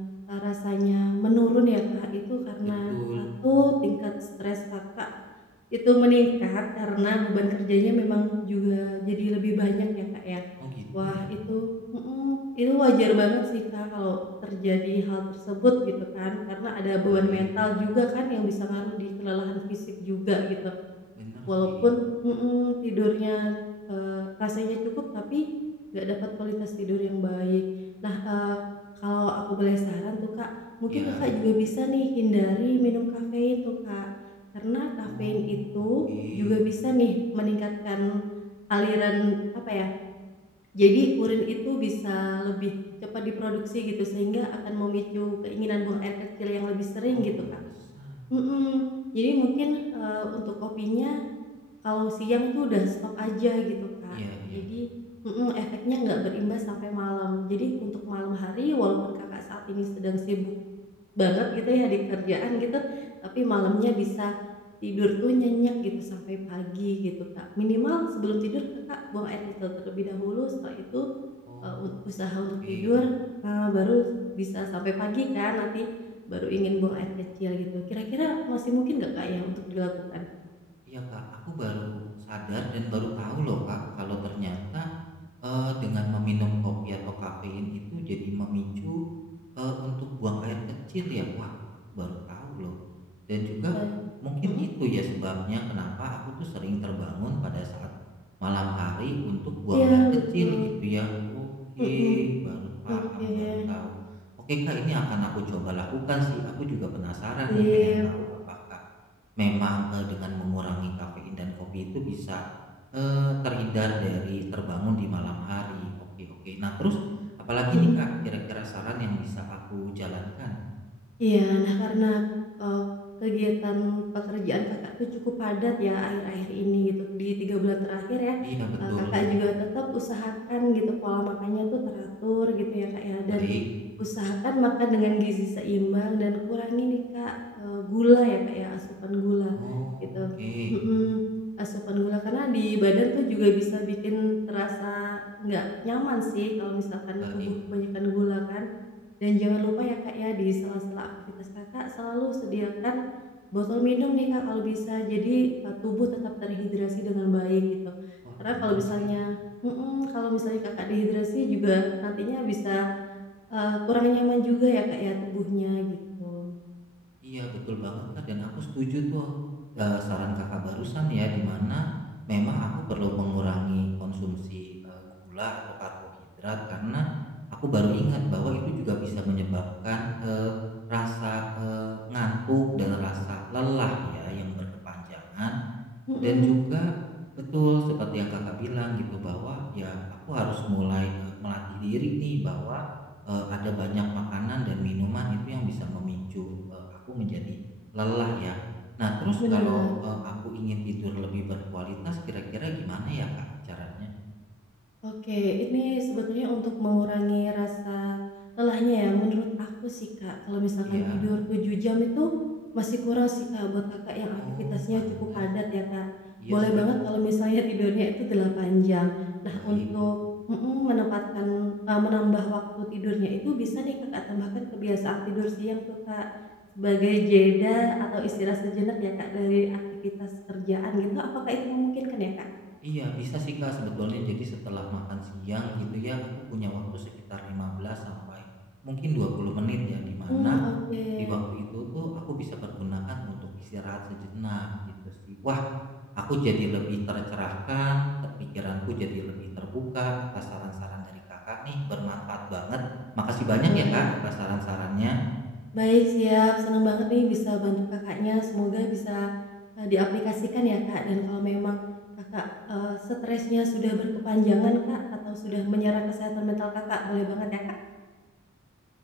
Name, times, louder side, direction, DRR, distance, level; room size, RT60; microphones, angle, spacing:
voice 1, 0.3-4.1 4.4-5.1 5.7-10.4 10.9-20.7 21.5-23.5 23.9-24.8 25.1-25.5 25.9-27.6 28.0-28.6 29.0-30.5 30.8-34.1 34.5-38.2 38.7-39.4 39.7-39.9 40.7-42.7 43.1-47.3 48.3-48.8 49.1-51.2 51.8-53.7 54.0-54.2 54.5-54.9 55.2-60.5 61.2-62.8 63.4-64.3 64.8-68.6 69.1-71.1 71.6-73.1 73.4-74.1 74.4-75.9 76.3-80.3 93.7-94.0 94.4-94.7 99.7-100.7 101.8-102.2 102.9-103.7 107.5-108.0 117.7-118.0 121.2-122.2 122.6-122.8 123.2-125.1 125.4-128.4 128.8-133.5 134.0-139.5 140.1-140.4 140.7-141.2 141.6-148.7 149.2-151.1 151.5-153.0 153.5-156.1 156.4-157.6 158.4-162.9 163.5-166.5 186.1-186.6 199.4-199.9 205.0-208.2 208.6-212.3 212.7-214.4 214.7-215.0 215.3-216.0 216.5-219.1 219.4-220.2 220.5-226.3 226.8-229.8 230.2-232.3 240.3-241.4 253.6-254.1 255.7-259.3 259.8-261.8 262.3-265.0 265.2-267.7, left 1 dB, 35° left, 1 dB, 0.9 m, -26 dB
voice 2, 2.9-3.3 10.6-11.3 17.1-17.5 21.2-21.8 30.9-31.2 35.1-35.7 36.1-36.5 47.1-47.3 47.9-48.2 54.1-54.6 71.5-72.0 72.6-72.9 80.9-82.0 82.3-84.9 85.4-89.0 89.6-89.9 90.2-90.6 90.9-91.5 91.9-92.7 93.3-93.7 94.2-97.9 98.4-100.0 100.3-101.5 101.8-103.9 104.5-108.8 109.4-112.4 112.9-117.0 117.5-120.6 128.4-129.1 133.4-133.6 139.6-140.1 140.4-140.7 147.2-147.5 158.2-159.1 167.2-169.3 169.7-171.9 172.3-176.1 176.4-177.0 177.6-180.5 180.9-185.6 186.2-186.9 187.5-190.0 190.3-192.8 193.2-197.6 197.9-198.6 199.0-204.1 210.9-211.2 214.4-215.4 216.4-216.8 219.5-219.8 232.8-237.0 237.3-238.4 238.8-240.6 241.2-243.4 243.7-244.7 245.3-245.6 246.1-248.1 248.5-252.8 253.2-255.2, right 1 dB, 40° right, 2 dB, 1.6 m, -30 dB
17.0 x 7.9 x 4.0 m, 1.3 s
head